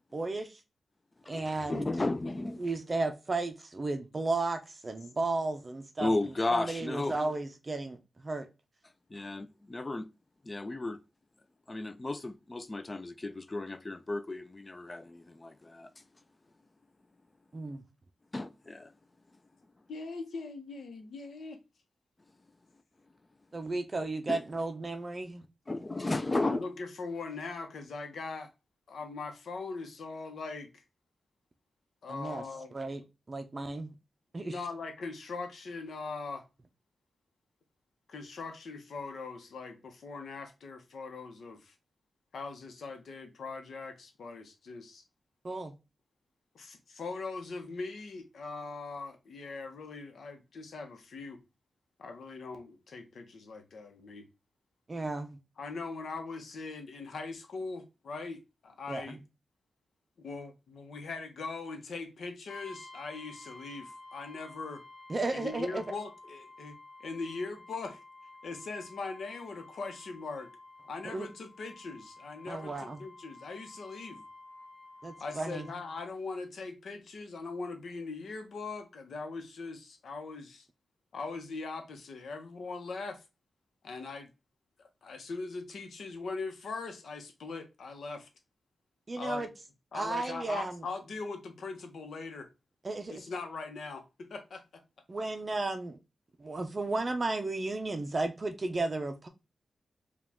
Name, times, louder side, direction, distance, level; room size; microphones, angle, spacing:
voice 1, 0.1-0.6 1.3-1.9 2.6-6.1 6.5-8.5 17.5-17.8 23.5-25.4 32.1-32.4 32.7-33.0 33.3-33.9 34.3-34.6 45.4-45.7 54.9-55.4 58.9-59.2 65.1-65.8 71.0-71.3 72.5-73.0 75.0-75.7 89.1-89.5 89.9-90.8 92.8-93.3 95.1-96.0 96.4-99.3, right 2 dB, 30° right, 0.5 m, -34 dB
voice 2, 1.3-2.6 6.0-7.2 9.1-10.1 10.4-11.0 11.7-15.9 18.3-18.9 24.3-24.4 25.7-26.6, left 2 dB, 25° left, 0.4 m, -34 dB
voice 3, 19.9-21.6 26.4-28.5 28.9-30.7 32.0-32.7 34.4-36.4 38.1-41.7 42.3-45.0 46.5-51.4 52.0-54.2 55.6-59.2 60.2-64.8 65.3-68.0 68.4-70.5 70.9-74.2 75.2-80.7 81.1-83.2 83.8-84.3 84.8-88.3 89.2-89.4 89.9-92.5 93.1-94.6, left 4 dB, 75° left, 0.8 m, -41 dB
Brass instrument, 62.5-76.1, left 2 dB, 45° left, 1.1 m, -52 dB
4.8 x 2.3 x 3.5 m
wide cardioid pair, 120°, 0 cm